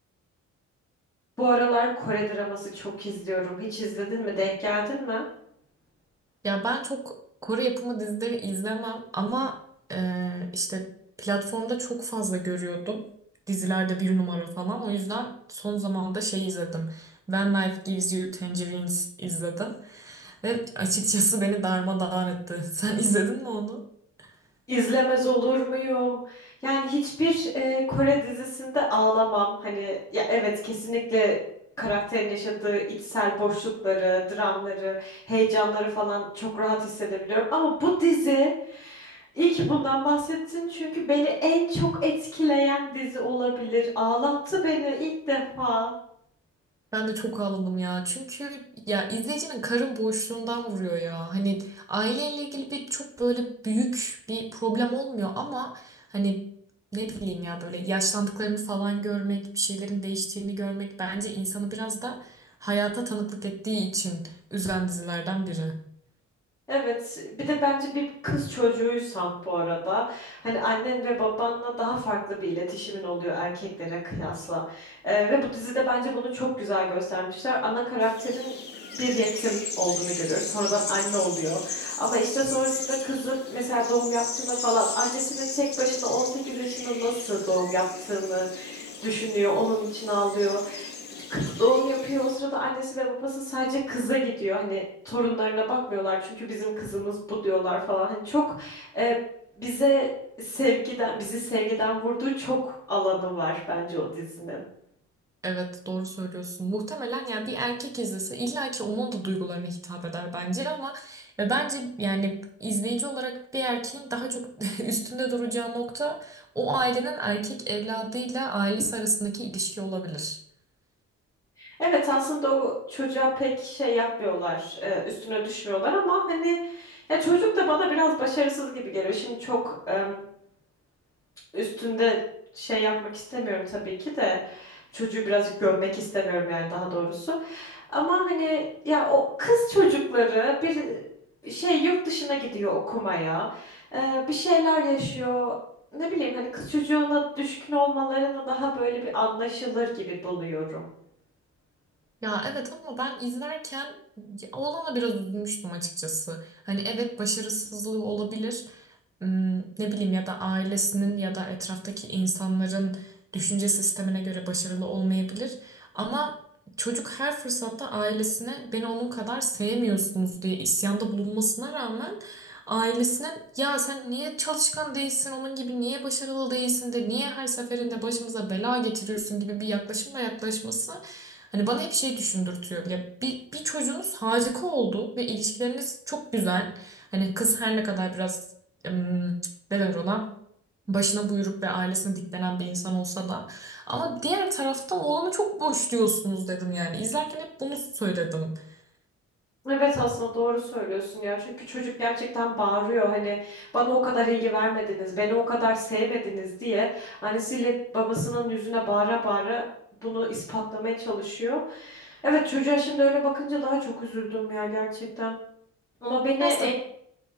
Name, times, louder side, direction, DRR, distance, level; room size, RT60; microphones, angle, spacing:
voice 1, 1.4-5.2 24.7-31.3 31.8-45.9 66.7-78.5 78.9-90.9 91.3-99.2 99.6-100.1 100.4-104.6 121.6-130.2 131.5-132.2 132.5-141.0 141.4-145.5 145.9-150.9 199.6-209.6 210.0-215.3 216.0-216.7, equal, 10° left, -9 dB, 1.3 m, -26 dB
voice 2, 6.4-7.1 7.4-9.5 9.9-10.9 11.2-13.0 13.5-23.8 24.2-24.3 46.9-48.6 48.9-56.4 56.9-65.8 105.4-120.4 152.2-158.9 159.2-166.3 166.8-188.4 188.8-189.4 189.7-190.2 190.9-198.6 216.4-216.7, right 3 dB, 10° right, 3 dB, 0.6 m, -29 dB
sound 1, 78.0-92.4, left 5 dB, 35° left, 0.4 m, -36 dB
3.6 x 3.1 x 4.5 m, 0.66 s
wide cardioid pair, 160°, 29 cm